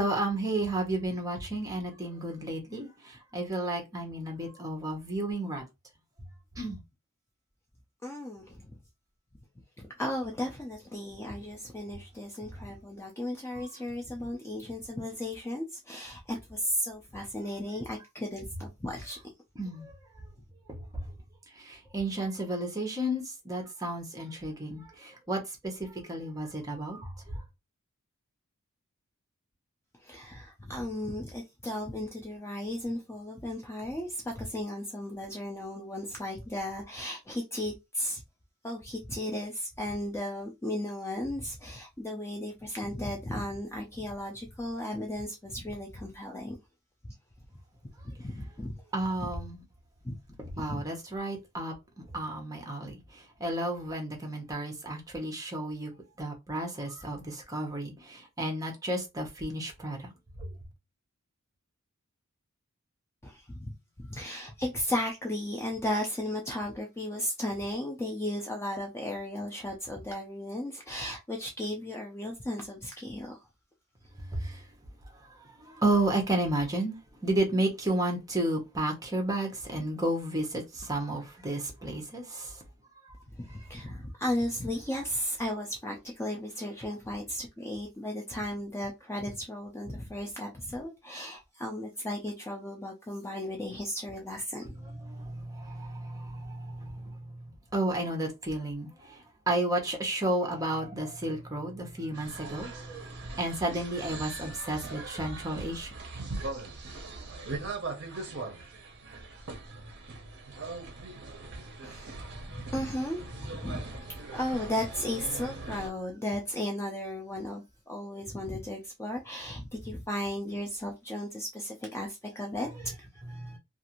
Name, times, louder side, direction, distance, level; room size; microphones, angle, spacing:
voice 1, 0.0-5.6 6.6-6.8 13.5-13.6 19.6-19.9 20.7-20.8 21.6-27.1 48.9-49.6 50.6-51.7 52.1-53.0 53.4-55.9 56.2-60.1 60.4-60.5 74.3-74.6 75.6-76.9 77.2-82.5 95.1-97.1 97.7-99.2 99.5-105.9 123.5-123.6, right 1 dB, 15° right, 0.8 m, -32 dB
voice 2, 8.0-8.7 9.8-19.2 30.0-38.2 38.6-46.6 48.0-48.8 49.2-49.3 50.0-50.1 50.5-50.8 63.2-63.7 64.0-73.4 83.4-94.7 111.8-112.1 112.5-123.6, left 1 dB, 10° left, 0.4 m, -35 dB
sound 1, 102.1-115.9, right 3 dB, 50° right, 0.6 m, -40 dB
2.5 x 2.4 x 2.9 m
head